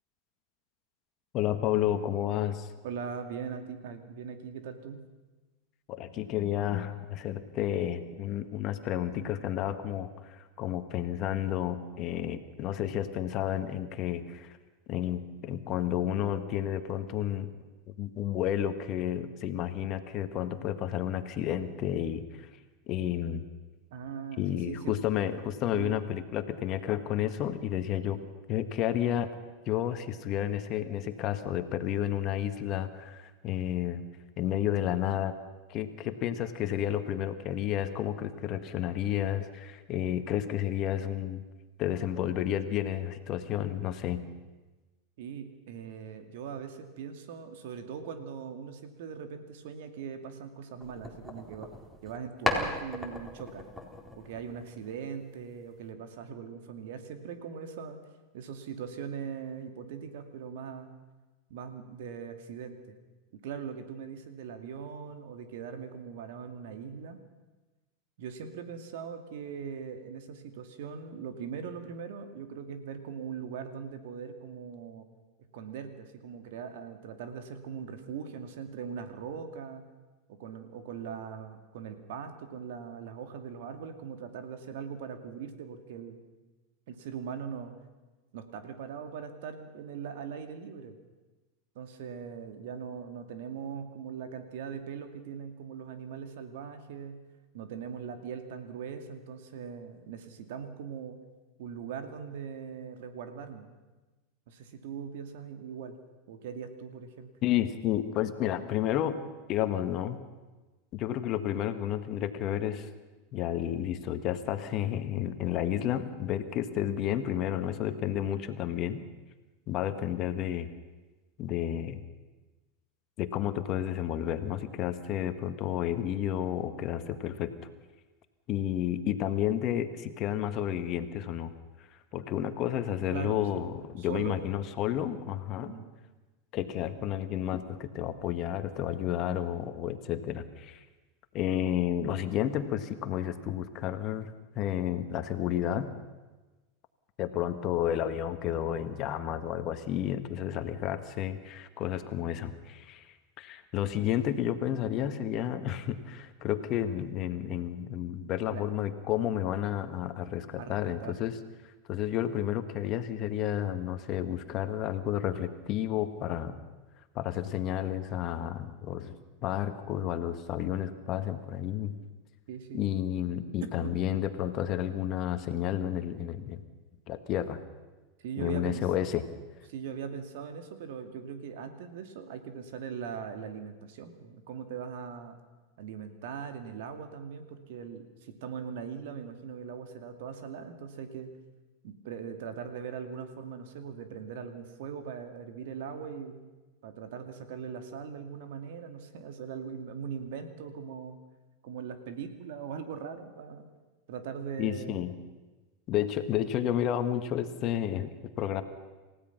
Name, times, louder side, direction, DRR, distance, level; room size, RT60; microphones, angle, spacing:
voice 1, 1.3-2.7 5.9-14.6 14.9-17.5 18.0-22.5 22.9-23.4 24.4-28.2 28.5-29.3 29.7-34.0 34.4-35.3 35.7-41.4 41.8-44.2 107.4-109.2 109.5-110.2 110.9-112.9 113.3-119.0 119.7-120.7 121.4-122.0 123.2-127.5 128.5-131.5 132.1-135.7 136.5-140.8 141.3-145.9 147.2-153.1 153.4-161.4 161.9-166.6 167.2-169.1 169.4-172.0 172.7-176.6 177.1-177.6 178.4-179.3 204.6-205.1 205.9-208.6, left 11 dB, 45° left, 9 dB, 1.7 m, -31 dB
voice 2, 2.8-5.0 23.9-24.9 25.7-26.0 45.2-51.7 52.0-53.7 54.1-58.0 58.3-60.9 61.5-63.0 63.4-67.2 68.2-75.1 75.5-79.8 80.3-86.2 86.9-87.7 88.3-91.0 91.8-97.2 97.5-101.2 101.6-103.7 104.5-106.0 106.3-107.3 133.1-134.7 135.6-135.9 158.5-158.6 160.6-161.2 172.5-172.8 173.6-173.9 178.2-178.8 179.7-185.4 185.8-191.3 191.8-196.4 196.8-201.2 201.6-203.7 204.1-205.0, right 7 dB, 65° right, 7 dB, 2.3 m, -40 dB
sound 1, 50.8-52.2 52.4-55.1, left 1 dB, 5° right, 4.0 m, -36 dB
28.5 x 16.5 x 6.0 m, 1.2 s
hypercardioid pair, 90°, 0 cm